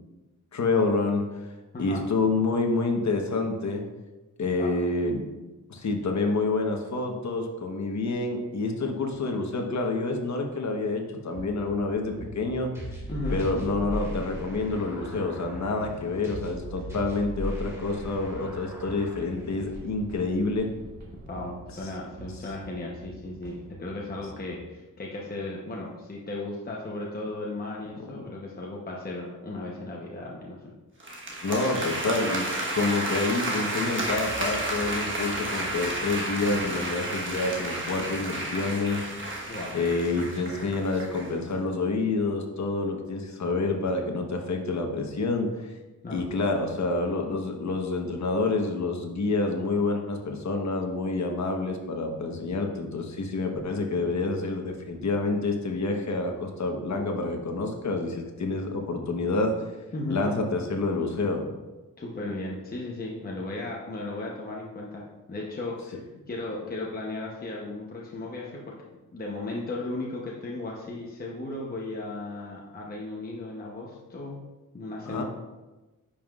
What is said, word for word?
Trail Run y Ajá. estuvo muy, muy interesante. Eh, sí, también muy buenas fotos, comí bien. Y esto el curso de buceo, claro, yo snorkel había hecho también alguna vez de pequeño, pero Ujú. no, no, no, te recomiendo lo del buceo, o sea, nada que ver, o sea, es totalmente otra cosa, otra historia diferente, es increíble. Wow, suena, su- suena genial, sí, sí, sí. Creo que es algo que, que hay que hacer. Bueno, si te gusta sobre todo el mar y eso, creo que es algo para hacer una vez en la vida al menos, ¿eh? No, total, y como que ahí te enseñan cada paso, hay un punto como que hay tres días donde haces ya como cuatro inversiones Wow. eh, y te enseñan a descompensar los oídos, todo lo que tienes que saber para que no te afecte la presión. Y Claro. claro, o sea, lo- los, los entrenadores, los guías, muy buenas personas, muy amables para, para enseñarte. Entonces sí, sí, me parece que deberías hacer definitivamente este viaje a Costa Blanca para que conozcas y si es que tienes oportunidad, Ujú. lánzate a hacerlo del buceo. Súper bien. Sí, sí, sí. Me lo voy a, me lo voy a tomar en cuenta. De hecho, Sí. quiero, quiero planear así algún próximo viaje porque de momento es lo único que tengo así seguro. Voy a, a Reino Unido en agosto, una semana. Ajá.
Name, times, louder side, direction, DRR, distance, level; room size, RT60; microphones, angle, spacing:
voice 1, 0.5-1.2 1.8-3.8 4.4-5.2 5.7-12.7 13.3-20.7 31.4-32.5 32.7-39.1 39.7-45.7 46.1-59.5 60.1-61.5 75.0-75.2, left 3 dB, 55° left, 3 dB, 1.1 m, -28 dB
sound 1, 11.4-24.7, right 1 dB, 55° right, 1.3 m, -45 dB
sound 2, 12.7-19.7, left 1 dB, 10° right, 2.1 m, -38 dB
voice 2, 21.3-30.6 39.5-39.8 46.0-46.2 59.9-60.2 62.0-66.0 66.3-68.7 69.1-74.4 74.7-75.2, left 2 dB, 30° left, -3 dB, 0.9 m, -36 dB
sound 3, 31.0-41.3, right 1 dB, 35° right, 1.3 m, -32 dB
10.0 x 5.7 x 2.4 m, 1.1 s
wide cardioid pair, 140°, 33 cm